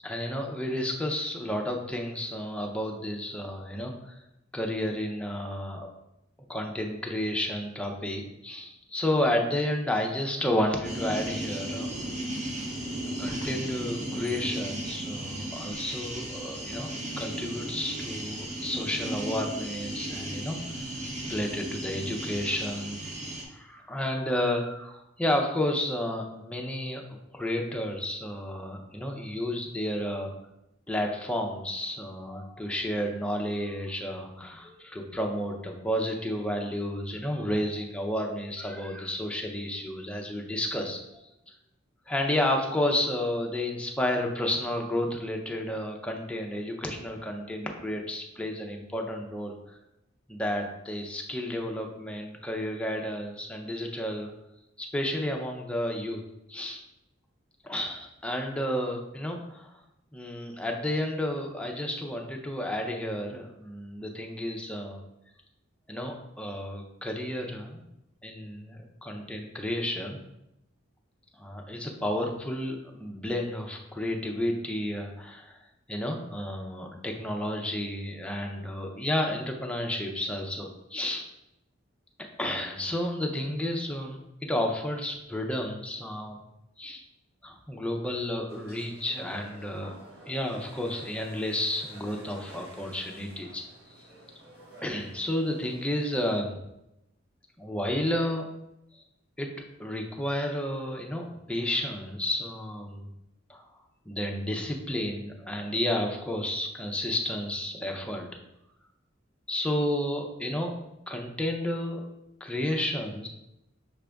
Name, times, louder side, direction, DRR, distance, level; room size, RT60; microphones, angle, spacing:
voice 1, 0.0-4.2 4.5-5.9 6.5-12.4 13.2-16.9 17.2-21.0 21.3-23.0 23.5-30.3 30.9-41.0 42.1-49.8 50.3-54.3 54.8-56.2 56.5-56.8 57.6-59.7 60.1-65.0 65.9-67.8 68.2-70.2 71.4-75.6 75.9-81.2 82.4-86.4 86.8-87.0 87.4-90.0 90.3-93.6 94.8-96.6 97.6-98.5 99.4-99.5 99.8-103.1 103.5-103.6 104.1-108.3 109.5-110.7 111.1-112.1 112.4-113.3, left 1 dB, 5° left, 1 dB, 0.5 m, -31 dB
sound 1, 10.8-23.4, right 1 dB, 35° right, 0.8 m, -35 dB
sound 2, 88.5-96.4, right 1 dB, 55° right, 1.4 m, -51 dB
5.9 x 2.4 x 3.3 m, 0.87 s
head